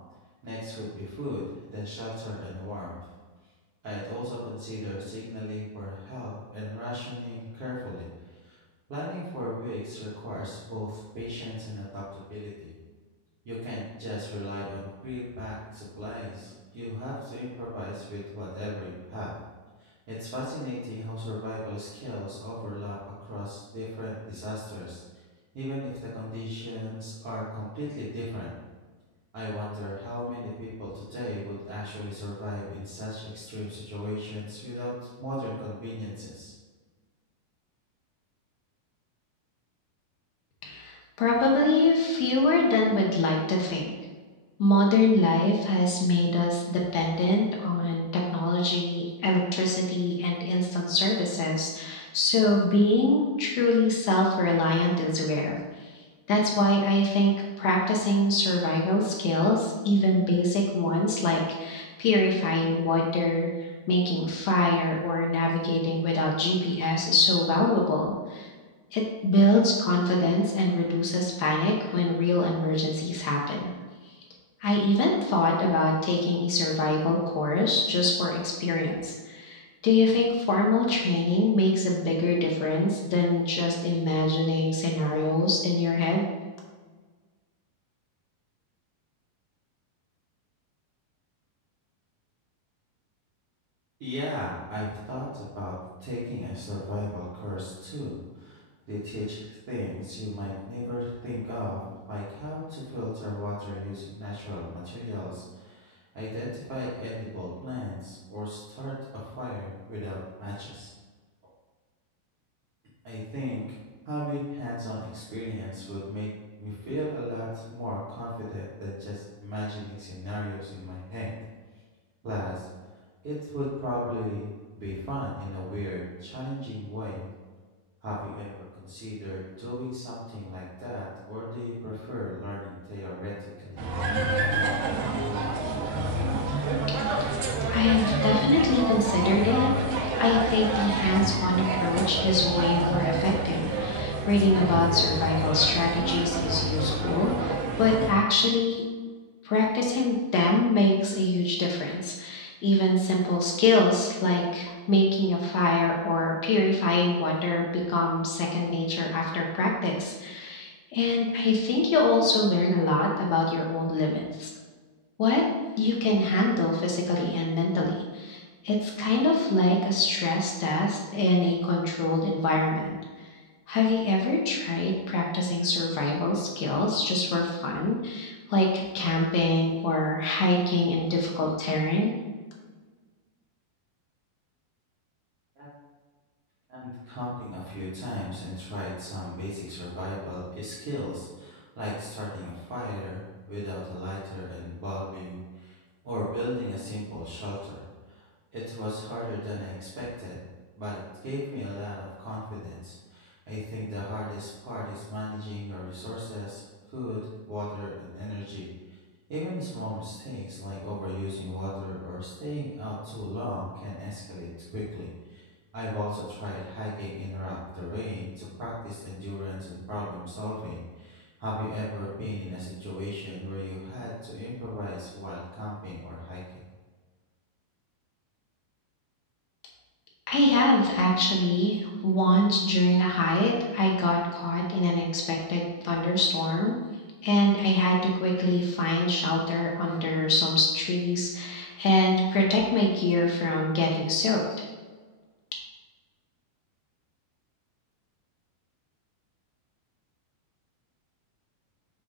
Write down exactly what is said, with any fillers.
Next would be food, then shelter and warmth. I'd also consider signaling for help and rationing carefully. Planning for weeks requires both patience and adaptability. You can't just rely on pre-packed supplies. You have to improvise with whatever you have. It's fascinating how survival skills overlap across different disasters, even if the conditions are completely different. I wonder how many people today would actually survive in such extreme situations without modern conveniences. Probably fewer than we'd like to think. Modern life has made us dependent on technology, electricity, and instant services, so being truly self reliant is rare. That's why I think practicing survival skills, even basic ones like purifying water, making fire, or navigating without G P S, is so valuable. It builds confidence and reduces panic when real emergencies happen. I even thought about taking a survival course just for experience. Do you think formal training makes a bigger difference than just imagining scenarios in your head? Yeah, I've thought about taking a survival course too. They teach things you might never think of, like how to filter water using natural materials, identify edible plants, or start a fire without matches. I think having hands on experience would make me feel a lot more confident than just imagining scenarios in my head. Plus, it would probably be fun in a weird, challenging way. Have you ever considered doing something like that, or do you prefer learning theoretically? I've definitely considered it. I think the hands on approach is way more effective. Reading about survival strategies is useful, but actually practicing them makes a huge difference. Even simple skills like making a fire or purifying water become second nature after practice. And I think you also learn a lot about your own limits, what you can handle physically and mentally. It's kind of like a stress test in a controlled environment. Have you ever tried practicing survival skills just for fun, like camping or hiking in difficult terrain? And camping a few times and tried some basic survival skills, like starting a fire without a lighter and bulbing, or building a simple shelter. It was harder than I expected, but it gave me a lot of confidence. I think the hardest part is managing your resources, food, water, and energy. Even small mistakes like overusing water or staying out too long can escalate quickly. I've also tried hiking in rough terrain to practice endurance and problem solving. Have you ever been in a situation where you had to improvise while camping or hiking? I have actually. Once during a hike, I got caught in an unexpected thunderstorm, and I had to quickly find shelter under some trees and protect my gear from getting soaked.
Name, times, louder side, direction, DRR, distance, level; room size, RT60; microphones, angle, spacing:
voice 1, 0.4-3.0 3.8-8.6 8.9-12.7 13.4-19.3 19.8-25.2 25.5-28.5 29.3-36.5 94.0-95.7 96.0-101.8 102.1-110.9 113.0-113.8 114.0-116.3 116.6-121.4 122.2-122.7 123.2-127.3 128.0-133.8 185.6-185.7 186.7-195.8 196.0-200.3 200.8-207.2 207.5-209.0 209.3-215.5 215.7-226.4, left 1 dB, 70° right, -9 dB, 1.4 m, -36 dB
voice 2, 40.6-43.9 44.6-55.9 56.3-57.3 57.6-68.5 68.9-73.7 74.6-86.3 136.9-139.7 140.2-148.8 149.4-164.5 165.2-165.4 165.8-173.0 173.7-178.7 178.9-182.1 230.3-236.7 237.2-244.7, left 2 dB, 75° left, -1 dB, 2.5 m, -24 dB
sound 1, 133.8-148.1, right 2 dB, 85° right, 2.7 m, -28 dB
7.2 x 2.6 x 5.1 m, 1.4 s
omnidirectional pair, 4.5 m